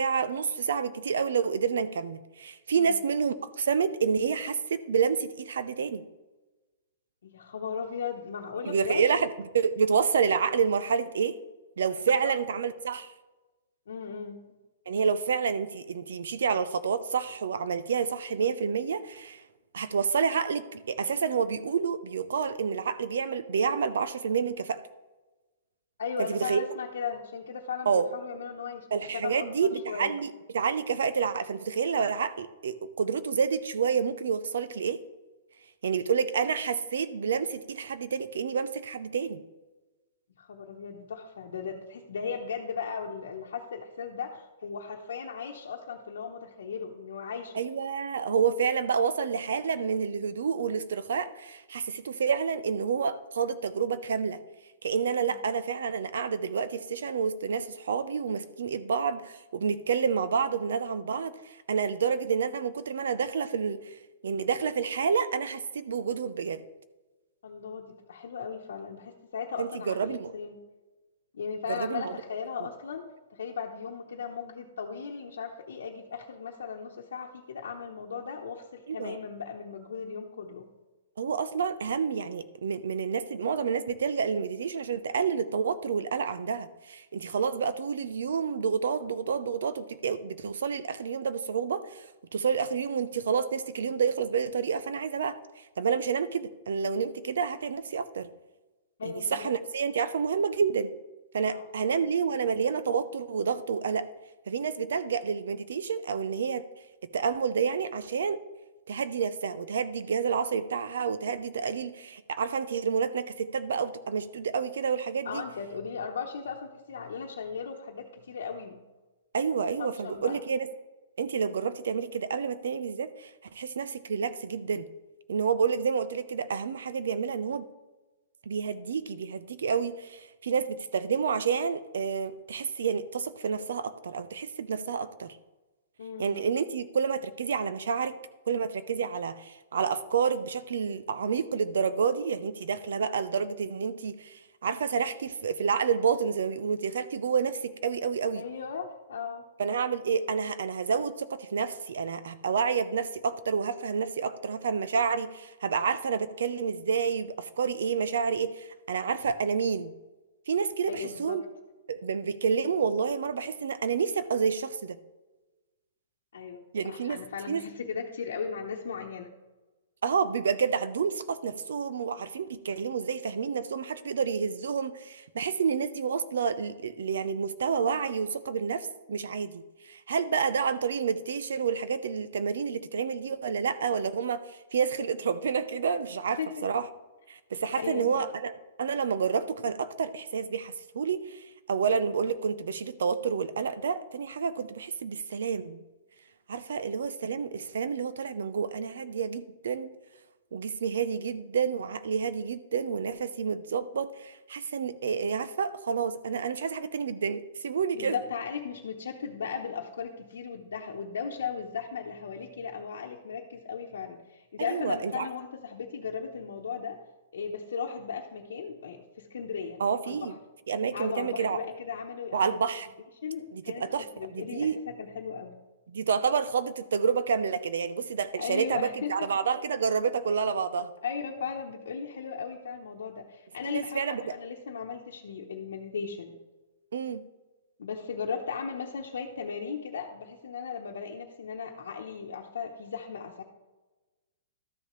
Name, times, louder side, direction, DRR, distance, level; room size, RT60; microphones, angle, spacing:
voice 1, 0.0-6.0 8.7-11.4 11.8-13.1 14.9-19.4 19.7-24.8 26.3-26.7 27.9-28.1 28.9-35.0 35.8-39.4 47.5-54.4 54.8-64.0 64.2-66.6 69.6-70.3 71.8-72.1 78.9-79.2 81.2-95.4 95.8-98.3 99.0-100.9 101.3-104.1 104.5-106.6 107.1-108.4 108.9-115.4 119.3-120.7 121.2-124.9 125.3-127.6 128.5-135.4 136.2-138.1 138.5-148.4 149.6-159.9 160.5-161.4 161.9-165.0 166.7-167.2 167.5-167.6 170.0-186.9 187.3-195.8 196.5-199.9 200.5-208.2 214.7-215.3 219.8-220.3 220.7-221.6 222.3-222.9 223.5-224.8 225.9-230.9 233.6-234.2 236.9-237.2, right 6 dB, 85° right, 14 dB, 0.6 m, -29 dB
voice 2, 7.2-9.0 12.0-12.5 13.9-14.4 26.0-30.2 40.4-47.6 55.1-55.4 67.4-70.6 71.3-80.7 99.0-99.5 101.5-102.2 102.5-102.6 115.2-118.8 119.5-120.4 136.0-136.4 148.4-149.4 160.9-161.4 166.3-169.3 186.4-186.6 187.8-188.3 208.0-217.0 217.3-220.2 220.9-222.6 223.2-223.8 224.1-225.5 228.4-229.3 231.0-236.4 237.8-243.4, left 6 dB, 90° left, -1 dB, 0.9 m, -37 dB
12.5 x 6.6 x 3.2 m, 1.1 s
hypercardioid pair, 165°, 0 cm